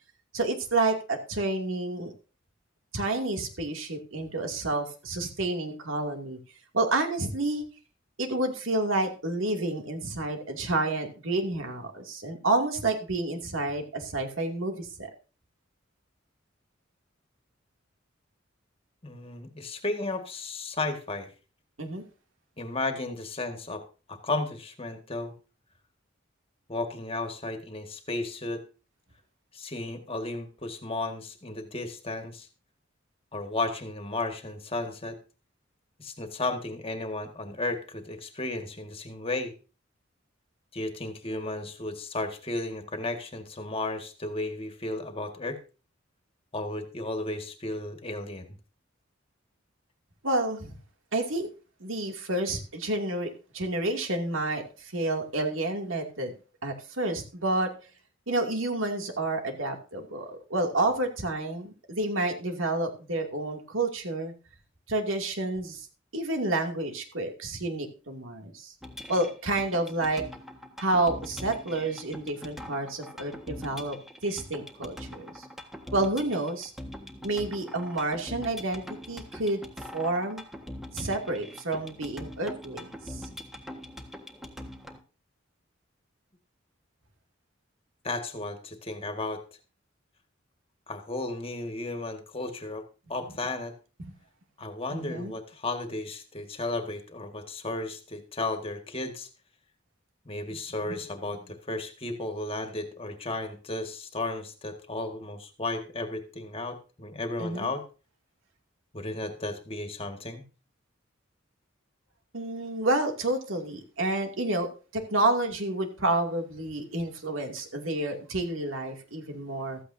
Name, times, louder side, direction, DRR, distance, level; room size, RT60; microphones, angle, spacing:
voice 1, 0.3-2.1 2.9-6.4 6.7-7.6 8.2-15.1 21.8-22.0 50.2-50.8 51.1-51.5 51.8-56.3 56.6-57.7 58.3-64.3 64.9-65.9 66.1-68.7 69.1-70.2 70.8-74.0 74.2-75.5 75.9-76.7 77.2-79.6 79.9-80.4 80.9-83.3 94.0-94.1 94.9-95.3 100.8-101.0 107.4-107.7 112.3-114.7 114.9-119.8, right 2 dB, 85° right, 3 dB, 2.6 m, -29 dB
voice 2, 19.0-21.3 22.6-23.8 24.1-25.3 26.7-28.6 29.5-32.5 33.3-35.2 36.0-39.5 40.7-45.6 46.5-48.5 88.0-89.4 90.9-92.8 93.1-93.7 94.6-99.3 100.3-107.8 108.9-110.4, left 2 dB, 30° left, 6 dB, 1.8 m, -34 dB
sound 1, 68.8-85.0, left 1 dB, ahead, 1.5 m, -43 dB
15.0 x 14.0 x 2.7 m, 0.34 s
head